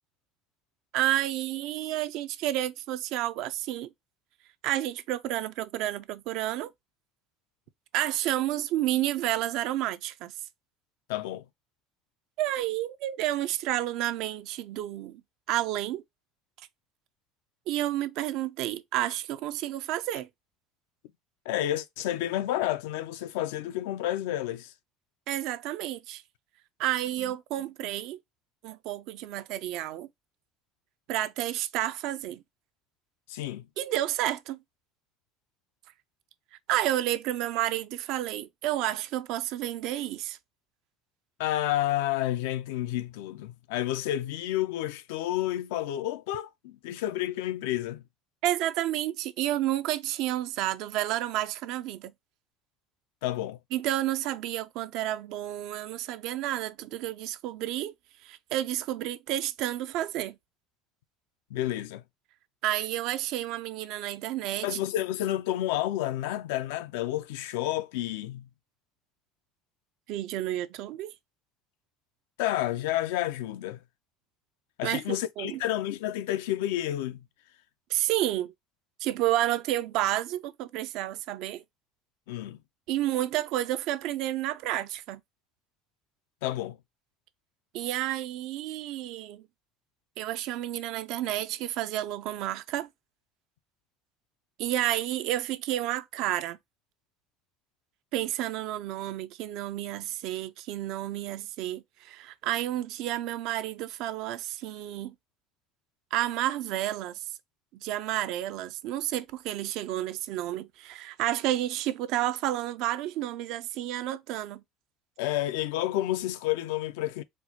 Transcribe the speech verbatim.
Aí a gente queria que fosse algo assim. A gente procurando, procurando, procurando. Achamos mini velas aromáticas. Tá bom. Me deu um estralo na mente do além. E eu me perguntei, acho que eu consigo fazer. É, ia sair bem mais barato, né? Você fazer do que comprar as velas. Exatamente. Aí eu comprei um pouco de material para testar fazer. Sim. E deu certo. Aí eu olhei pro meu marido e falei, eu acho que eu posso vender isso. Ah, já entendi tudo. Aí você viu, gostou e falou: opa, deixa eu abrir aqui uma empresa. Exatamente. E eu nunca tinha usado vela aromática na vida. Tá bom. Então eu não sabia o quanto era bom, eu não sabia nada. Tudo que eu descobri, eu descobri testando fazer. Beleza. Aí eu achei uma menina na Mas internet. você, você não tomou aula, nada, nada, workshop. Vídeo no YouTube. Tá, já, já ajuda. Achei Mas que você foi assim, literalmente na tentativa e erro. sim, tipo, eu anotei o básico que eu precisava saber Hum, e muita coisa eu fui aprendendo na prática. tá bom. E aí eu achei uma menina na internet que fazia logomarca e aí eu fiquei uma cara pensando no nome, que nome ia ser, que nome ia ser. Aí um dia meu marido falou assim: Amar velas de amarelas. Não sei por que ele chegou nesse nome. Acho que a gente, tipo, tava falando vários nomes assim e anotando. É, é igual como se escolhe nome para criança.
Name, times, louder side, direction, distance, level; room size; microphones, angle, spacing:
voice 1, 0.9-3.9 4.6-6.7 7.9-10.3 12.4-15.2 15.5-16.0 17.7-20.3 25.3-26.2 26.8-28.2 28.6-30.1 31.1-32.4 33.8-34.6 36.7-40.4 48.4-52.1 53.7-57.9 58.2-60.4 62.6-64.8 70.1-71.1 74.8-75.6 77.9-78.5 79.0-81.6 82.9-85.2 87.7-89.5 90.2-92.9 94.6-96.6 98.1-105.1 106.1-107.2 107.7-114.6, right 14 dB, 70° right, 0.4 m, -30 dB
voice 2, 11.1-11.5 21.5-24.7 33.3-33.7 41.4-48.0 53.2-53.6 61.5-62.0 64.6-68.5 72.4-73.8 74.8-77.2 82.3-82.6 86.4-86.8 115.2-117.2, left 13 dB, 85° left, 0.3 m, -30 dB
4.3 x 2.0 x 2.8 m
supercardioid pair, 95°, 0 cm